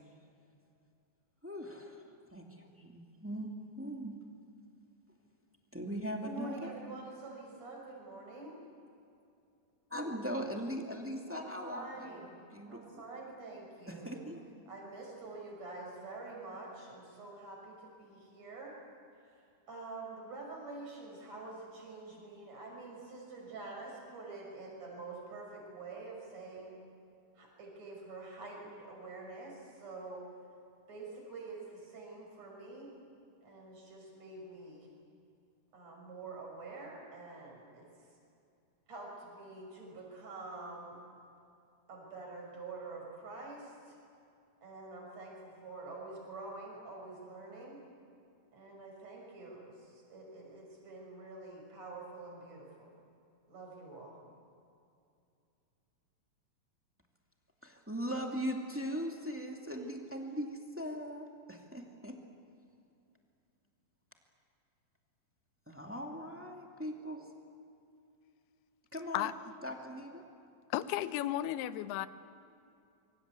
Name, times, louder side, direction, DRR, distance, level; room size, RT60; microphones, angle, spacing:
voice 1, 1.4-4.2 5.7-6.7 9.9-12.2 12.5-13.0 13.9-14.6 57.6-62.2 65.7-67.3 68.9-69.3 69.6-70.2, equal, 5° right, 1 dB, 1.3 m, -40 dB
voice 2, 6.2-8.6 11.3-12.4 12.6-14.2 14.7-18.8 19.7-26.7 27.4-30.3 30.9-32.9 33.4-34.9 35.7-37.8 38.9-41.0 41.9-44.0 44.6-47.8 48.5-52.9 53.5-54.2, right 3 dB, 45° right, -1 dB, 7.1 m, -47 dB
voice 3, 70.7-72.1, left 13 dB, 85° left, 13 dB, 2.8 m, -34 dB
26.5 x 23.5 x 8.3 m, 2.6 s
omnidirectional pair, 4.5 m